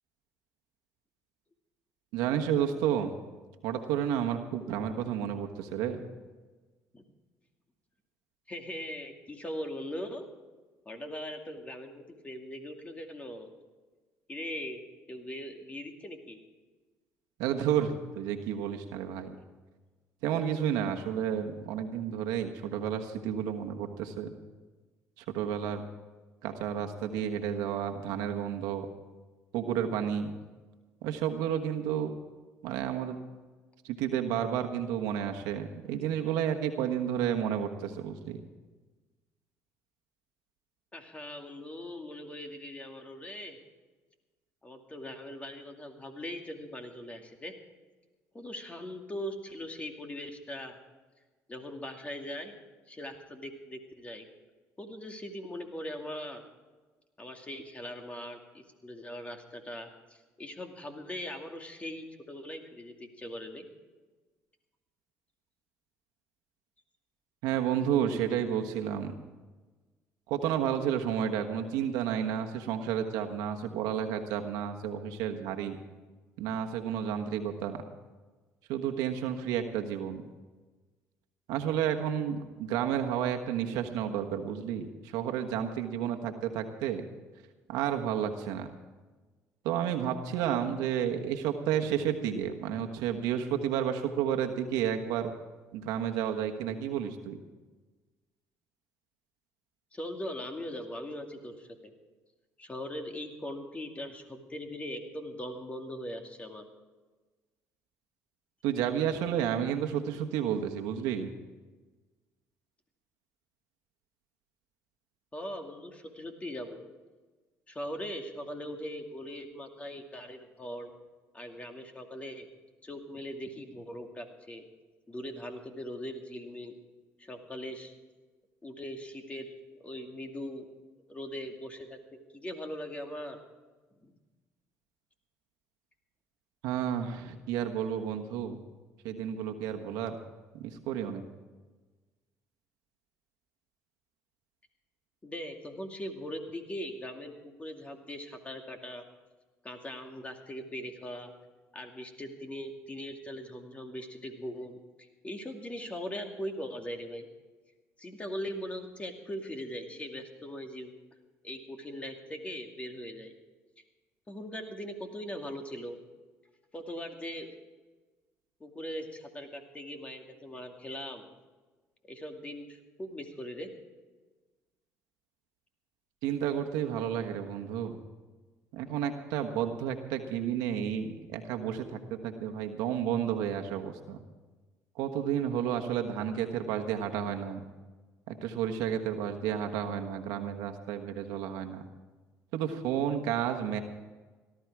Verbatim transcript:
জানিস রে দোস্ত, হঠাৎ করে না আমার খুব গ্রামের কথা মনে পড়তেছে রে। হে হে, কি খবর বন্ধু? হঠাৎ আবার এত গ্রামের প্রতি প্রেম জেগে উঠলো কেন? কিরে, কেউ বিয়ে বিয়ে দিচ্ছে নাকি? আরে ধুর, তুই যে কি বলিস না রে ভাই। তেমন কিছুই না আসলে। অনেকদিন ধরেই ছোটবেলার স্মৃতিগুলো মনে পড়তেছে। ছোটবেলার কাঁচা রাস্তা দিয়ে হেঁটে যাওয়া, ধানের গন্ধ, পুকুরের পানি, ওই সবগুলো কিন্তু মানে আমাদের স্মৃতিতে বারবার কিন্তু মনে আসে। এই জিনিসগুলাই আর কি কয়দিন ধরে মনে পড়তেছে, বুঝলি। আহা বন্ধু, মনে করিয়ে দিলি রে আমারও রে। আমার তো গ্রামের বাড়ির কথা ভাবলেই চোখে পানি চলে আসে রে। কত শান্ত ছিল সেই পরিবেশটা। যখন বাসায় যাই, সে রাস্তা দেখতে দেখতে যাই, কত যে স্মৃতি মনে পড়ে আমার। আমার সেই খেলার মাঠ, স্কুলে যাওয়ার রাস্তাটা, এসব ভাবলেই আমারও সেই ছোটবেলায় ফিরে যেতে ইচ্ছে করে রে। হ্যাঁ বন্ধু, সেটাই বলছিলাম। কত না ভালো ছিল সময়টা, কোনো চিন্তা নাই, না আছে সংসারের চাপ, না আছে পড়ালেখার চাপ, না আছে অফিসের ঝাড়ি, না আছে কোনো যান্ত্রিকতা। শুধু টেনশন ফ্রি একটা জীবন। আসলে এখন গ্রামের হাওয়ায় একটা নিঃশ্বাস নেওয়া দরকার, বুঝলি। শহরের যান্ত্রিক জীবনে থাকতে থাকতে আর ভাল লাগছে না। তো আমি ভাবছিলাম যে এই সপ্তাহের শেষের দিকে, মানে হচ্ছে বৃহস্পতিবার বা শুক্রবারের দিকে একবার গ্রামে যাওয়া যায় কিনা, কি বলিস তুই? চল চল, আমিও যাবো, আমিও আছি তোর সাথে। শহরের এই কনক্রিট আর শব্দের ভিড়ে একদম দম বন্ধ হয়ে আসছে আমার। তুই যাবি আসলে? আমি কিন্তু সত্যি সত্যি বলতেছি, বুঝলি। হ বন্ধু, সত্যি সত্যিই যাব। শহরে সকালে উঠে গলির মাথায় গাড়ির হর্ন, আর গ্রামে সকালে চোখ মেলে দেখি মোরগ ডাকছে, দূরে ধান খেতে রোদের ঝিলমিল। সকালে স- উঠে শীতের ওই মৃদু রোদে বসে থাকতে কি যে ভালো লাগে আমার। হ্যাঁ, কি আর বলবো বন্ধু, সেই দিনগুলো কি আর ভোলার। মিস করি অনেক। দেখ, তখন সেই ভোরের দিকে গ্রামের পুকুরে ঝাঁপ দিয়ে সাঁতার কাটা, কাঁচা আম গাছ থেকে পেড়ে খাওয়া, আর বৃষ্টির দিনে টিনের চালে ঝমঝম বৃষ্টিতে ঘুম। এইসব জিনিস শহরে আর কই পাওয়া যায় রে ভাই। চিন্তা করলেই মনে হচ্ছে এক্ষুনি ফিরে যায় সেই ব্যস্তময় জীব, এই কঠিন লাইফ থেকে বের হয়ে যায়। তখনকার দিনে কতই না ভালো ছিল। কতবার যে পুকুরে সাঁতার কাটতে গিয়ে মায়ের কাছে মার খেলাম। এইসব দিন খুব মিস করি রে। চিন্তা করতেই ভালো লাগে রে বন্ধু। এখন একটা বদ্ধ একটা কেবিনে এই একা বসে থাকতে থাকতে ভাই দম বন্ধ হয়ে আসে অবস্থা। কতদিন হলো আসলে ধান ক্ষেতের পাশ দিয়ে হাঁটা হয় না, একটা সরিষা ক্ষেতের পাশ দিয়ে হাঁটা হয় না, গ্রামের রাস্তায় হেঁটে চলা হয় না। শুধু ফোন, কাজ,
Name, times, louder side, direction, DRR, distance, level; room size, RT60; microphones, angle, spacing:
voice 1, 2.1-3.2 3.6-6.0 17.4-19.3 20.2-24.3 25.3-25.9 26.4-28.9 29.5-30.4 31.0-32.1 32.6-33.2 33.8-38.4 67.4-69.2 70.3-75.8 76.4-77.8 78.7-80.2 81.5-87.0 87.7-88.7 89.6-95.3 95.7-97.4 108.6-111.3 136.6-138.6 139.0-140.2 140.5-141.2 176.2-178.0 178.7-184.2 185.0-187.6 188.3-191.8 192.5-193.8, right 9 dB, 85° right, 4 dB, 1.3 m, -31 dB
voice 2, 8.5-10.3 10.9-13.5 14.3-14.8 15.1-16.4 40.9-43.6 44.6-47.5 48.3-50.8 51.5-52.5 52.9-54.3 54.8-56.4 57.2-63.7 99.9-101.9 102.6-106.6 115.3-116.8 117.7-120.9 121.3-122.5 122.8-124.7 125.1-126.7 127.2-127.9 128.6-129.5 129.8-130.7 131.1-133.4 134.0-134.1 145.2-149.0 149.6-151.3 151.7-157.3 158.0-160.9 161.4-163.3 164.3-166.0 166.7-167.5 168.6-171.3 172.1-173.7, equal, 20° left, 4 dB, 2.4 m, -40 dB
18.0 x 13.0 x 4.8 m, 1.3 s
supercardioid pair, 75°, 6 cm